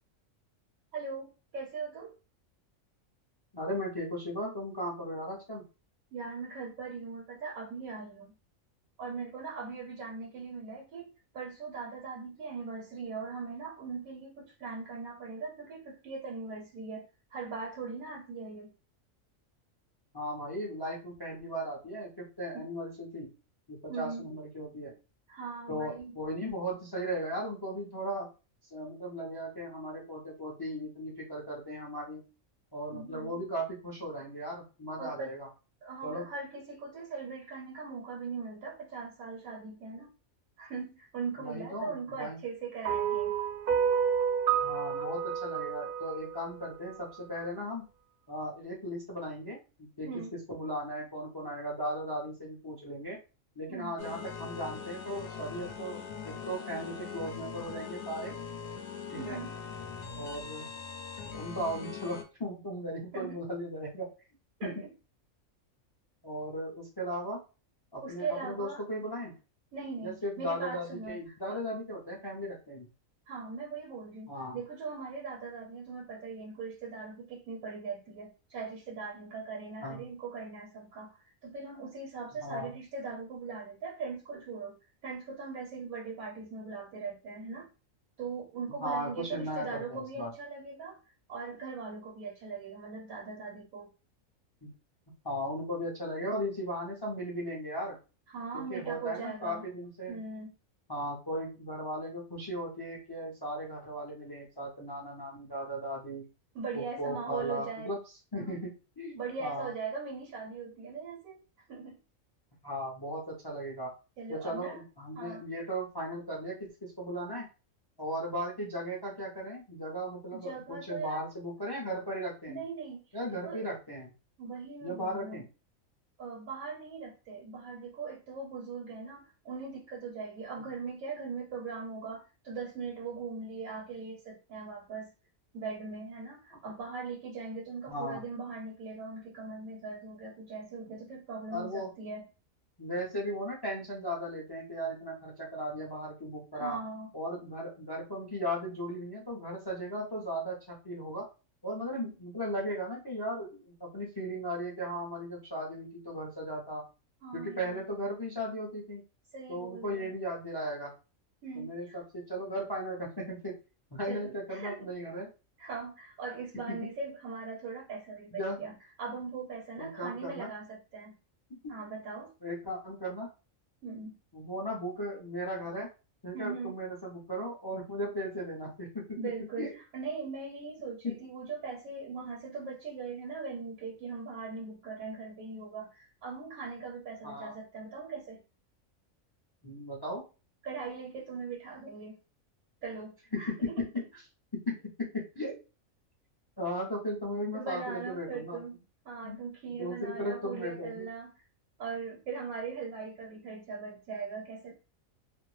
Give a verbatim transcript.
Hello. कैसे हो तुम? अरे मैं ठीक हूँ शिवा, तुम कहाँ पर हो यार आजकल? यार मैं घर पर ही हूँ और पता है अभी आई हूँ। और मेरे को ना अभी अभी जानने के लिए मिला है कि परसों दादा दादी की एनिवर्सरी है और हमें ना उनके लिए कुछ प्लान करना पड़ेगा क्योंकि फिफ्टियथ एनिवर्सरी है। हर बार थोड़ी ना आती है ये। हाँ भाई, लाइफ में पहली बार आती है फिफ्थ एनिवर्सरी, जो पचास हम्म। नंबर की होती है। हाँ तो वही। कोई नहीं, बहुत सही रहेगा यार, उनको भी थोड़ा स- मतलब लगेगा कि हमारे पोते पोती इतनी फिक्र करते हैं हमारी। और मतलब वो वही। भी काफी खुश हो जाएंगे यार, मजा और आ पर जाएगा। हमें चलो। हर किसी को तो सेलिब्रेट करने का मौका भी नहीं मिलता पचास साल शादी के, है ना। उनको वही मिला है तो। तो उनको भाई, अच्छे से कराएंगे। हाँ बहुत अच्छा लगेगा। तो एक काम करते हैं, सबसे पहले ना हम आ, एक लिस्ट बनाएंगे कि किस हम्म। किस को बुलाना है, कौन कौन आएगा, दादा दादी से भी पूछ लेंगे। लेकिन हाँ, हम्म। जहाँ तक हम जानते हैं तो सभी अब तो एक तो फैमिली के क्लोज मेंबर हो जाएंगे सारे। ठीक है। हम्म। और तुम तो आओगी, चलो तुम तुम गरीब को ही बुला लिया जाएगा। और उसके अलावा अपने उसके अपने अलावा दोस्तों को ही बुलाएं, नहीं या नहीं, सिर्फ मेरी दादा बात दादी के सुनो। ही? दादा दादी के होते हैं, फैमिली रखते हैं। हाँ मैं वही बोल रही हूँ। हाँ। देखो जो हमारे दादा दादी हैं तुम्हें पता ही है इनको रिश्तेदारों की कितनी पड़ी रहती है, चाहे रिश्तेदार इनका करे ना करे हाँ। इनको करना है सबका। तो फिर हम उसी हिसाब से सारे हाँ। रिश्तेदारों को बुला लेते हैं, फ्रेंड्स को छोड़ो। फ्रेंड्स को तो हम वैसे भी बर्थडे पार्टीज में बुलाते रहते हैं, है ना। तो उनको हाँ, बुलाएंगे कुछ तो नया रिश्तेदारों करते हैं को इस भी बार। अच्छा लगेगा और घर वालों को भी अच्छा लगेगा, मतलब दादा दादी को। हाँ, उनको भी अच्छा लगेगा और इसी बहाने सब मिल भी लेंगे यार। हाँ क्योंकि मीटअप हो होता है ना जाएगा। काफी दिन से। हम्म। हाँ, कोई घर वाले को खुशी होती है कि सारे घर वाले मिले एक साथ, नाना नानी दादा दादी, बढ़िया ऐसा फूफो माहौल हो खाला, जाए। हाँ, मतलब। बढ़िया ऐसा हो हाँ। जाएगा, मिनी शादी होती है ना जैसे। हाँ, बहुत अच्छा लगेगा। चलो तो अब चलो, ना। हमने हाँ। ये तो फाइनल कर लिया किस किस को बुलाना है। और बाकी जगह का क्या करें? जगह मतलब जगह कुछ तो यार, बाहर से बुक करें या घर पर ही रखते हैं? नहीं नहीं, या घर देखो, पे ही रखते हैं वही मैं या बोल बाहर रही हूँ। रखें? अ, बाहर नहीं रखते। बाहर देखो एक तो वो बुजुर्ग है ना, उन्हें दिक्कत हो जाएगी। अब घर में क्या है, घर में प्रोग्राम होगा तो दस मिनट वो घूम लिए आके लेट सकते हैं वापस बेड में, है ना। अब बाहर लेके जाएंगे तो उनका पूरा हाँ। दिन बाहर निकलेगा, उनके कमर में दर्द हो गया कुछ ऐसे हो गया तो फिर प्रॉब्लम और हो वो सकती है। वैसे भी वो ना टेंशन ज्यादा लेते हैं कि यार इतना खर्चा करा दिया, बाहर की बुक करा। हाँ। और घर घर पर उनकी यादें जुड़ी हुई है, तो घर सजेगा तो ज्यादा अच्छा फील होगा। और मतलब मतलब लगेगा ना कि यार अपनी फीलिंग आ रही है कि हाँ, हमारी जब शादी हुई थी तो घर सजा था। हाँ क्योंकि पहले यार, तो घर पे ही शादी होती थी। सही तो बोल उनको रहे ये हो। भी याद दिलाएगा। तो हम्म। मेरे हिसाब से चलो घर फाइनल करते हैं फिर। फाइनल क्या करना, अपना ही घर है। हाँ, और इस बहाने से हमारा थोड़ा पैसा भी बच या गया। अब हम वो पैसा ना एक काम खाने में करना लगा सकते हैं। हाँ बताओ। एक काम करना, हम्म। वो ना बुक, मेरा घर है ठीक है, हम्म। तुम मेरे से बुक करो और मुझे पैसे देना बिल्कुल। फिर। नहीं मैं यही सोच रही थी, वो जो पैसे वहां से तो बचे गए हैं ना वेन्यू के, कि हम बाहर नहीं बुक कर रहे हैं घर पे ही होगा। अब हम खाने का भी पैसा बचा हाँ। सकते हैं, बताओ कैसे। बताओ। कढ़ाई लेके तुम्हें बिठा देंगे, चलो। हाँ, तो फिर तुम्हें भी मैं साथ बनाना लेके फिर बैठूंगा। तुम। हाँ तुम खीर दूसरी बनाना, तरफ तुम पूड़ियाँ बैठोगे। तलना। और फिर हमारे हलवाई का भी खर्चा बच जाएगा, कैसे।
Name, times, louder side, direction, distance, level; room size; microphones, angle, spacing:
voice 1, 0.9-2.1 6.1-8.4 9.0-18.7 22.5-22.7 23.9-24.3 25.3-26.1 32.9-33.4 35.0-35.3 35.8-40.1 40.6-43.4 50.0-50.3 53.7-53.9 59.1-59.6 63.1-63.4 64.6-64.9 68.0-68.8 69.7-71.6 73.3-87.7 88.2-91.0 91.3-93.9 98.3-99.6 100.1-100.5 106.5-107.9 108.3-108.6 109.2-111.4 111.7-112.0 114.2-114.8 115.1-115.4 120.3-121.3 122.5-123.0 123.3-123.7 124.4-125.4 126.2-135.1 135.5-142.3 146.5-147.1 151.9-152.1 157.2-157.8 159.3-160.1 161.4-162.0 164.1-164.9 165.6-171.2 171.7-172.3 173.8-174.2 176.3-176.8 179.2-188.4 190.6-192.2 192.8-193.7 197.5-198.8 199.0-201.3 201.8-204.7, right 4 dB, 90° right, 1.1 m, -40 dB
voice 2, 3.5-5.6 20.1-23.3 23.7-24.9 25.7-28.3 28.7-32.2 32.7-35.5 36.0-36.3 41.4-42.4 44.6-47.9 48.3-53.2 53.6-58.3 59.1-59.4 60.2-60.7 61.3-64.1 64.6-64.7 66.2-67.4 67.9-69.3 70.0-72.9 74.3-74.6 79.8-80.0 82.4-82.7 88.8-90.3 94.6-94.7 95.2-98.0 98.5-100.2 100.9-106.2 106.7-108.0 108.3-109.7 112.6-113.9 114.3-117.5 118.0-122.6 123.1-124.1 124.8-125.5 130.6-130.7 137.9-138.2 141.5-141.9 142.8-146.8 147.1-151.2 151.6-156.8 157.3-159.0 159.5-160.9 161.6-163.5 163.9-165.3 166.7-166.8 168.3-168.6 169.8-170.5 171.5-171.7 172.4-173.3 174.3-175.9 176.2-179.2 179.6-179.7 181.0-181.1 187.2-187.5 189.6-190.2 193.3-194.2 194.5-195.6 196.6-198.6 199.2-199.4 199.8-201.1, equal, 40° left, 0.3 m, -37 dB
sound 1, 42.8-47.2, right 8 dB, 60° right, 0.6 m, -30 dB
The Song that Starts with an Ending, 54.0-62.2, left 6 dB, 65° left, 0.7 m, -42 dB
2.5 x 2.0 x 3.1 m
omnidirectional pair, 1.4 m